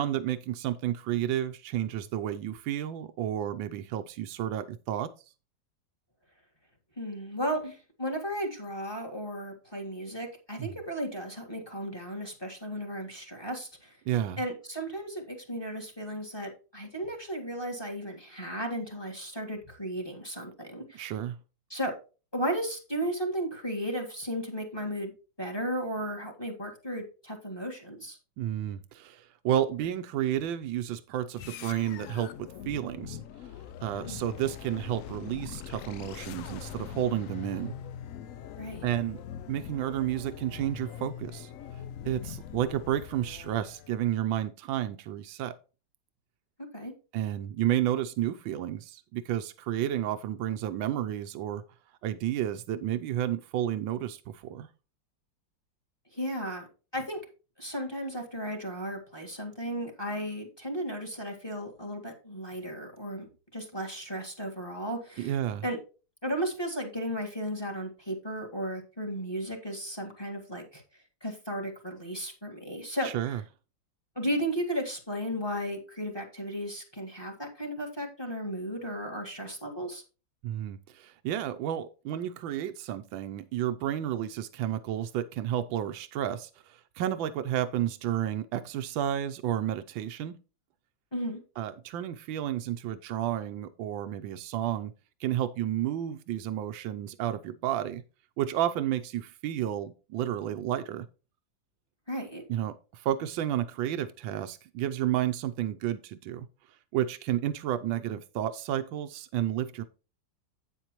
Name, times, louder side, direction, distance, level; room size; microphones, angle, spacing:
voice 1, 0.0-5.1 10.6-10.7 14.1-14.4 20.9-21.4 28.4-33.2 33.8-37.7 38.8-39.2 39.5-41.5 42.0-45.6 47.1-51.6 52.0-54.7 65.2-65.6 73.0-73.4 80.4-90.4 91.6-94.9 95.2-98.0 98.4-101.1 102.5-106.5 106.9-109.8, right 11 dB, 90° right, 1.4 m, -31 dB
voice 2, 7.0-14.0 14.4-21.1 21.7-21.9 22.3-25.1 25.4-28.2 34.0-34.3 38.6-38.9 46.7-46.9 56.1-56.7 56.9-57.2 57.6-63.3 63.5-65.4 65.6-65.8 66.2-70.8 71.2-73.3 74.2-80.0 91.1-91.4 102.1-102.4, equal, 15° left, 1.8 m, -35 dB
sound 1, 31.4-44.0, left 9 dB, 80° left, 0.7 m, -42 dB
9.0 x 7.9 x 3.0 m
omnidirectional pair, 2.1 m